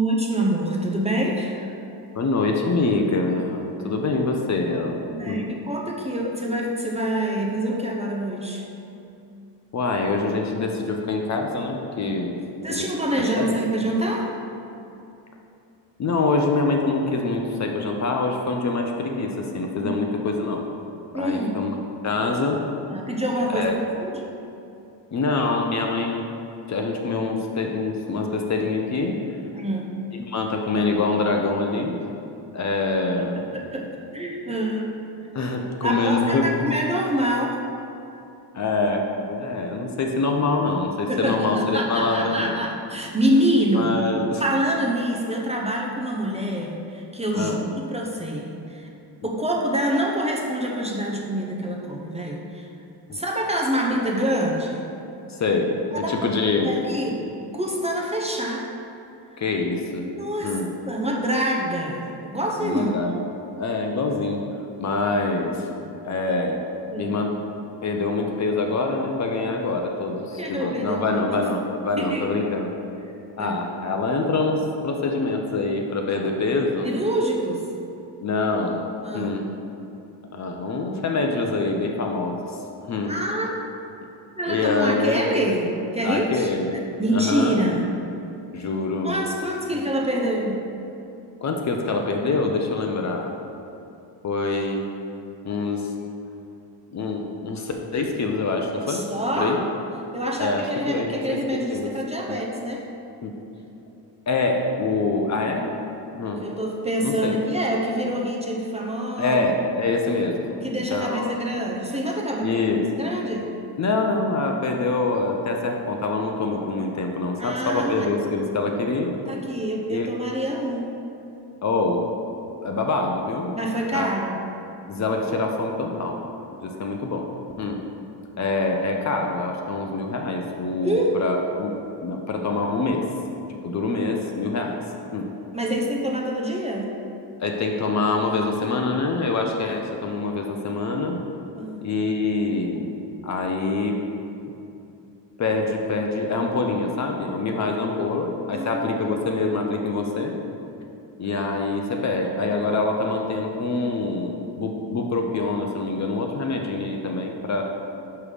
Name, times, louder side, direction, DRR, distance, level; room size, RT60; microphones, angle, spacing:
voice 1, 0.0-1.7 3.7-4.0 5.1-8.7 12.0-12.2 12.6-14.3 19.7-20.2 21.1-21.6 22.9-24.2 29.5-29.9 33.2-35.0 35.8-37.6 41.1-43.9 44.4-48.9 49.2-52.7 53.1-54.8 55.9-56.3 56.6-58.7 60.0-60.6 60.9-62.9 65.6-65.7 66.9-67.2 70.4-71.6 72.0-72.4 73.4-73.6 73.9-74.0 76.8-77.6 79.0-79.4 83.1-83.6 84.4-86.5 87.0-87.9 88.6-88.7 89.0-90.6 98.9-99.6 100.1-102.8 106.3-109.4 110.5-112.6 113.0-113.5 117.4-118.1 119.3-120.9 123.5-124.4 130.8-131.2 135.5-136.9 141.5-141.8 148.5-150.6, right 1 dB, 15° right, -1 dB, 0.6 m, -26 dB
voice 2, 2.1-5.4 9.7-12.4 12.7-12.9 13.2-13.6 16.0-20.7 21.1-21.8 22.0-22.6 23.5-23.7 25.1-26.2 26.7-29.2 30.1-32.0 32.5-33.4 35.3-36.5 38.5-42.6 43.7-44.4 47.3-47.6 53.1-53.2 55.3-56.7 59.4-60.0 60.4-60.7 62.6-63.3 63.6-64.5 64.8-65.7 66.0-66.6 67.0-67.3 67.8-72.7 73.4-76.9 78.2-78.8 79.1-79.4 80.3-82.4 82.8-83.2 84.5-85.2 86.0-86.8 87.1-87.7 88.5-89.2 91.4-93.3 94.2-94.9 95.4-95.9 96.9-99.1 99.4-99.6 100.4-101.9 102.3-102.4 103.2-103.3 104.3-105.7 106.1-106.5 107.0-107.4 109.2-111.3 112.4-112.9 113.8-119.1 119.9-120.1 121.6-122.0 122.6-123.5 123.9-124.1 124.9-126.2 126.6-127.3 127.6-127.8 128.4-131.7 132.0-133.1 133.6-134.8 135.1-135.3 137.4-141.2 141.8-142.9 143.2-144.0 145.4-150.3 151.2-157.6, left 3 dB, 40° left, 2 dB, 0.6 m, -25 dB
5.7 x 5.0 x 4.9 m, 2.7 s
cardioid pair, 115°, 45 cm